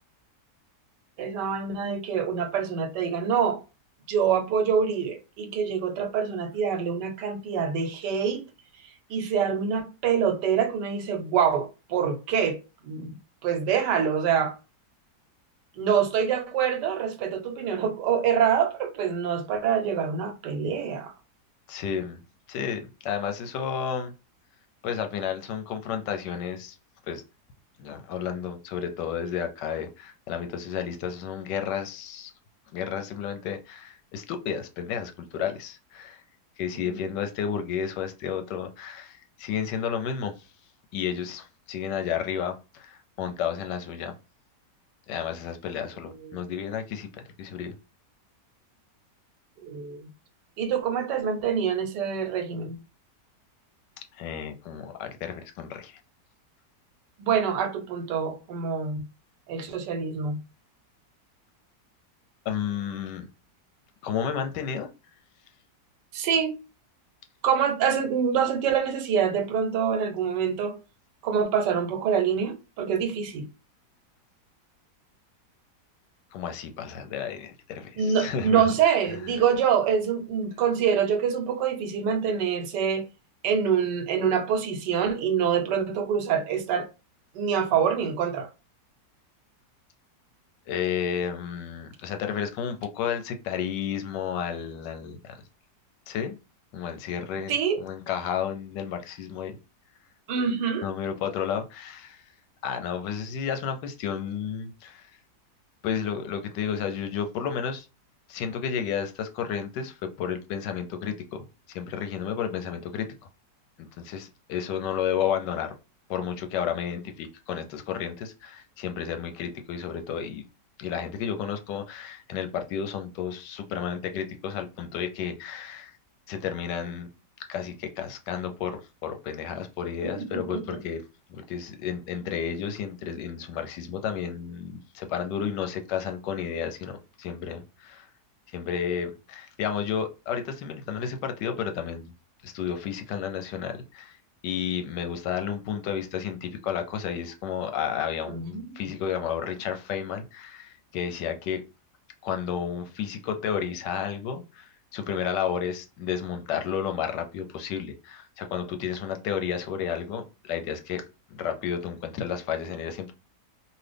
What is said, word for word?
Esa vaina de que una persona te diga, no, yo apoyo a Uribe, y que llegue otra persona a tirarle una cantidad de hate y se arme una pelotera que uno dice, wow, ¿por qué? Pues déjalo, o sea, no estoy de acuerdo, respeto tu opinión o, o errada, pero pues no es para llegar a una pelea. Sí, sí, además eso, pues al final son confrontaciones, pues ya hablando sobre todo desde acá de, del ámbito socialista, eso son guerras, guerras simplemente estúpidas, pendejas, culturales, que si defiendo a este burgués o a este otro, siguen siendo lo mismo, y ellos siguen allá arriba, montados en la suya, y además esas peleas solo nos dividen aquí sí, Pedro, que se Uribe. ¿Y tú cómo te has mantenido en ese régimen? Eh, como, ¿a qué te refieres con régimen? Bueno, a tu punto, como el socialismo. Mm, ¿cómo me he mantenido? Sí, ¿cómo has, no has sentido la necesidad de pronto en algún momento como pasar un poco la línea? Porque es difícil. ¿Cómo así pasar de la línea? ¿Qué te refieres? No, no sé, digo yo, es, un- considero yo que es un poco difícil mantenerse en, un, en una posición y no de pronto cruzar, estar ni a favor ni en contra. Eh, mm, o sea, ¿te refieres como un poco al sectarismo, al, al, al- ¿sí? Como al cierre, Sí, como encajado en el marxismo y ujú, no miro para otro lado. Ah, no, pues eso sí ya es una cuestión, pues lo, lo que te digo, o sea, yo, yo por lo menos siento que llegué a estas corrientes fue por el pensamiento crítico, siempre rigiéndome por el pensamiento crítico. Entonces, eso no lo debo abandonar, por mucho que ahora me identifique con estas corrientes, siempre ser muy crítico y sobre todo, y, y la gente que yo conozco en el partido son todos supremamente críticos al punto de que se terminan casi que cascando por, por pendejadas, por ideas, pero pues porque, porque es- en- entre ellos y entre, en su marxismo también se paran duro y no se casan con ideas, sino siempre, siempre, digamos, yo ahorita estoy militando en ese partido, pero también estudio física en la Nacional y me gusta darle un punto de vista científico a la cosa y es como a- había un físico llamado Richard Feynman que decía que cuando un físico teoriza algo, su primera labor es desmontarlo lo más rápido posible. O sea, cuando tú tienes una teoría sobre algo, la idea es que rápido tú encuentres las fallas en ella siempre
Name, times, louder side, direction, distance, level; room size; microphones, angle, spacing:
voice 1, 1.2-3.6 4.1-8.4 9.1-12.6 12.8-13.1 13.4-14.5 15.8-21.1 36.8-37.0 46.2-46.4 49.6-50.1 50.6-52.7 57.2-59.0 59.5-60.4 66.1-66.6 67.4-70.8 71.2-73.5 78.0-83.1 83.4-86.9 87.3-88.5 97.5-97.8 100.3-100.9 130.0-130.8 148.2-148.8, right 7 dB, 85° right, 1.3 m, -25 dB
voice 2, 21.7-22.2 22.5-24.1 24.8-26.8 27.1-27.2 27.8-32.3 32.7-36.2 36.6-40.3 40.9-44.2 45.1-47.1 47.4-47.8 54.1-56.0 62.5-63.3 64.0-64.9 76.3-78.7 90.7-95.4 96.1-96.4 96.7-99.5 100.8-102.2 102.6-105.1 105.8-107.9 108.3-113.1 113.8-115.7 116.1-120.4 120.8-126.0 126.3-127.1 127.5-131.0 131.3-138.1 138.5-142.1 142.4-144.2 144.4-151.6 152.2-161.0 161.3-163.1, left 8 dB, 90° left, 1.2 m, -32 dB
3.0 x 2.5 x 3.3 m
omnidirectional pair, 1.8 m